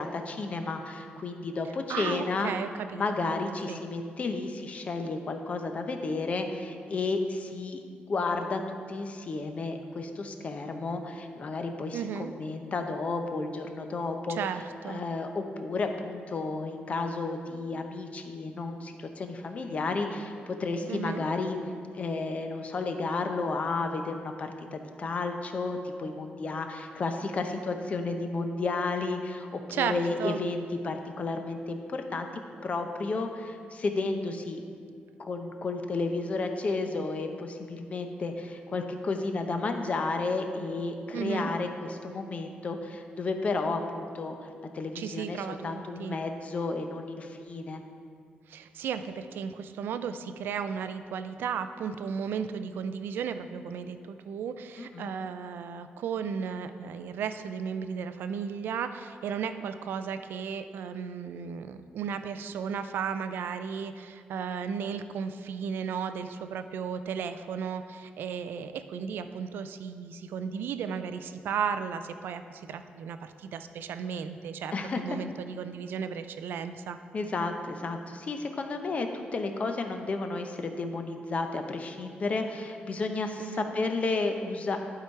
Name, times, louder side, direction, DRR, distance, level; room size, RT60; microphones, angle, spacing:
voice 1, 0.0-2.5 3.0-7.8 8.1-14.4 14.8-21.6 21.9-34.6 35.2-44.4 44.7-47.8 54.8-55.1 74.7-75.0 77.1-84.8, left 3 dB, 40° left, 5 dB, 0.7 m, -32 dB
voice 2, 1.9-3.0 3.7-3.8 11.9-12.3 14.3-15.0 20.9-21.2 29.7-30.4 41.1-41.5 44.9-46.2 48.5-77.0 83.4-83.7, right 7 dB, 85° right, 10 dB, 0.4 m, -35 dB
11.0 x 4.8 x 4.6 m, 2.2 s
cardioid pair, 130°, 4 cm